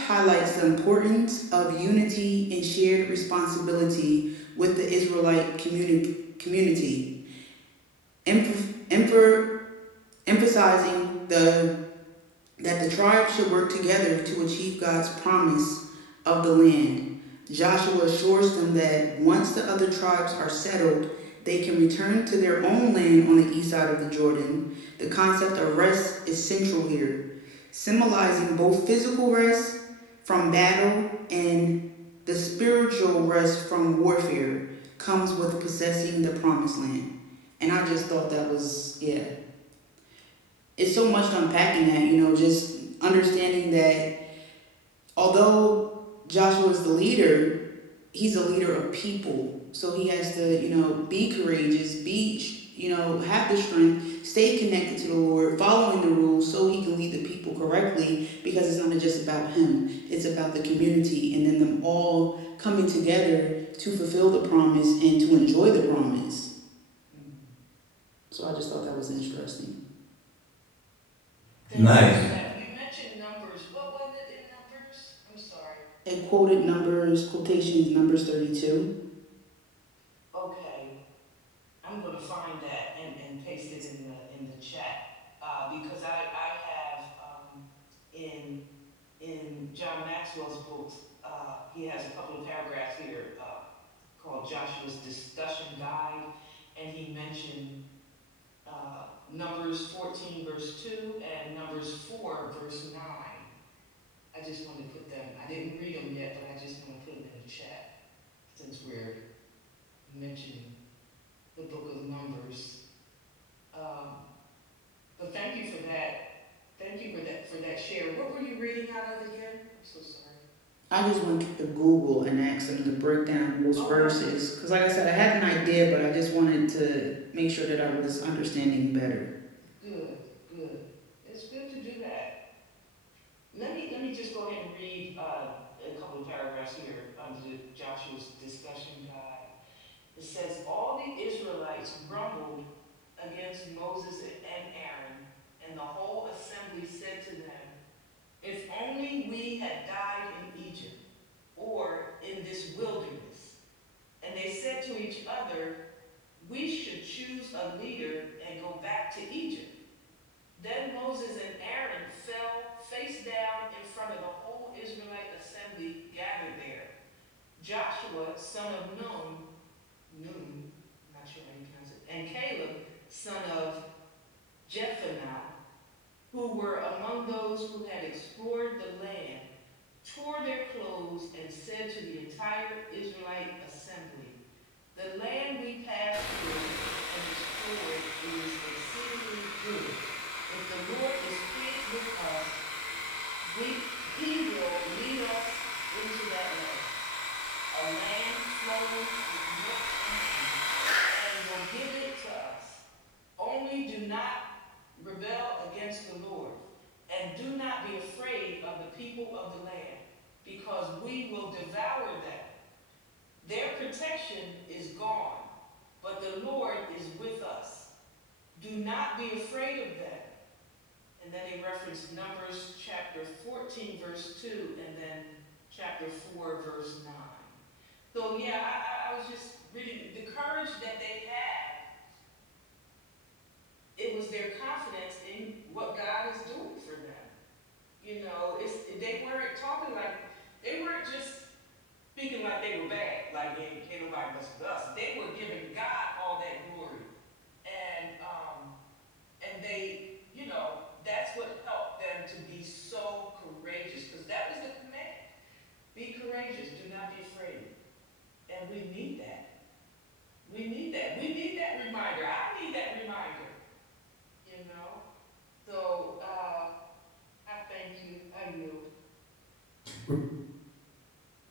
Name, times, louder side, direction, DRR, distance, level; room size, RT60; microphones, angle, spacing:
voice 1, 0.0-6.0 6.4-7.5 8.3-9.4 10.3-11.7 12.6-17.0 17.5-27.2 27.4-29.7 30.3-31.7 32.3-34.6 35.0-37.0 37.6-39.3 40.8-44.1 44.3-44.5 45.2-45.8 46.2-47.5 48.1-66.5 68.3-69.8 76.1-78.9 120.9-129.3, right 2 dB, 35° right, 0 dB, 0.4 m, -24 dB
voice 2, 50.4-50.7 67.1-67.5 71.7-75.8 80.3-80.9 81.8-85.0 85.4-87.6 88.1-88.6 89.2-93.6 94.2-97.7 98.7-103.5 104.3-107.8 108.6-109.2 110.1-110.7 111.6-112.8 113.7-114.2 115.2-116.1 116.8-120.4 123.7-124.3 125.6-125.9 127.8-128.5 129.8-130.2 130.5-130.8 131.2-132.3 133.5-142.6 143.2-145.2 145.6-147.7 148.4-150.9 151.6-153.5 154.2-155.7 156.4-159.6 160.6-166.9 167.6-169.4 170.1-170.6 171.1-173.8 174.7-175.5 176.3-179.5 180.0-184.3 184.9-186.7 187.1-192.6 193.4-193.8 194.0-195.6 195.9-196.9 197.7-202.8 203.4-204.4 205.0-206.6 207.1-210.0 210.4-212.5 213.4-215.5 216.0-217.9 218.5-220.2 221.2-225.3 225.8-227.4 227.8-231.7 234.0-237.3 238.0-241.4 242.2-247.1 247.6-248.7 249.4-249.9 250.3-255.6 255.9-257.6 258.5-259.4 260.4-263.5 264.4-265.0 265.7-266.7 267.5-268.8, right 1 dB, 75° left, -12 dB, 1.4 m, -38 dB
voice 3, 71.7-72.3 269.9-270.1, equal, 25° left, -5 dB, 0.8 m, -19 dB
Sawing, 186.1-202.6, left 2 dB, 60° left, 0.6 m, -35 dB
3.5 x 2.2 x 3.2 m, 1.2 s
head